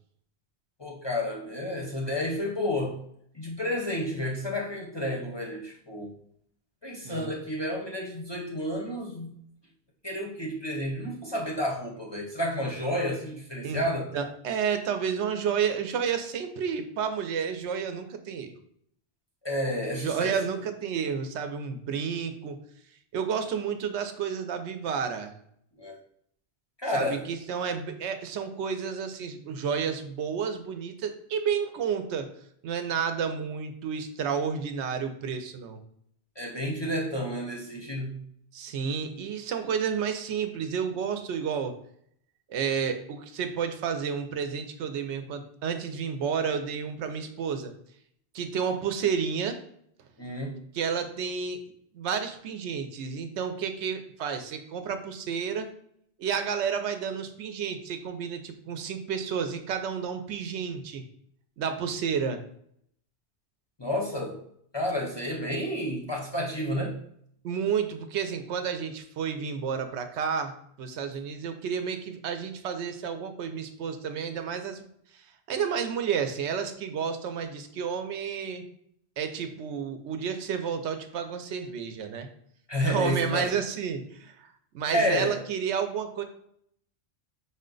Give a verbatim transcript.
Pô, cara, é, essa ideia aí foi boa. E de presente, velho, o que será que eu entrego, velho? Tipo, pensando Hum. aqui, velho, uma menina de dezoito anos, querer o quê de presente? Eu não vou saber da roupa, velho. Será que uma joia, assim, diferenciada? Então, é, talvez uma joia. Joia sempre, para mulher, joia nunca tem erro. É, Joia nunca tem erro, sabe? Um brinco. Eu gosto muito das coisas da Vivara, sabe? cara, Que são, é, é- são coisas assim, joias boas, bonitas e bem em conta. Não é nada muito extraordinário o preço, não. é bem diretão, né, nesse sentido. Sim, e são coisas mais simples. Eu gosto igual. É, o que você pode fazer, um presente que eu dei mesmo quando- antes de ir embora, eu dei um para minha esposa, que tem uma pulseirinha Hum, que ela tem vários pingentes. Então, o que que faz? Você compra a pulseira e a galera vai dando os pingentes. Você combina tipo com cinco pessoas e cada um dá um pingente da pulseira. nossa, cara, isso aí é bem participativo, né? Muito, porque assim, quando a gente foi vir embora para cá, para os Estados Unidos, eu queria meio que a gente fazesse alguma coisa. Minha esposa também, ainda mais as, ainda mais mulher, assim, elas que gostam mais disso, que homem é tipo, o dia que você voltar eu te pago uma cerveja, né? É Homem é isso, mais né? assim. Mas ela É, queria alguma coisa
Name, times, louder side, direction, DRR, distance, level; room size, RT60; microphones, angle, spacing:
voice 1, 0.8-3.0 3.3-6.1 6.8-9.3 10.0-14.1 19.4-20.4 25.8-26.0 26.8-27.2 36.4-38.2 50.2-50.6 63.8-64.4 64.7-67.0 82.7-83.5 84.9-85.4, left 1 dB, 30° left, -1 dB, 0.5 m, -30 dB
voice 2, 14.1-18.5 19.9-22.6 23.1-25.3 26.9-32.3 32.6-35.8 38.5-41.8 42.5-47.7 48.3-49.6 50.7-51.6 51.9-55.7 56.2-61.0 61.6-62.4 67.4-74.8 75.1-78.6 79.2-82.3 82.8-84.5 84.7-86.2, right 7 dB, 90° right, 7 dB, 0.9 m, -31 dB
5.6 x 2.2 x 3.7 m, 0.68 s
omnidirectional pair, 1.1 m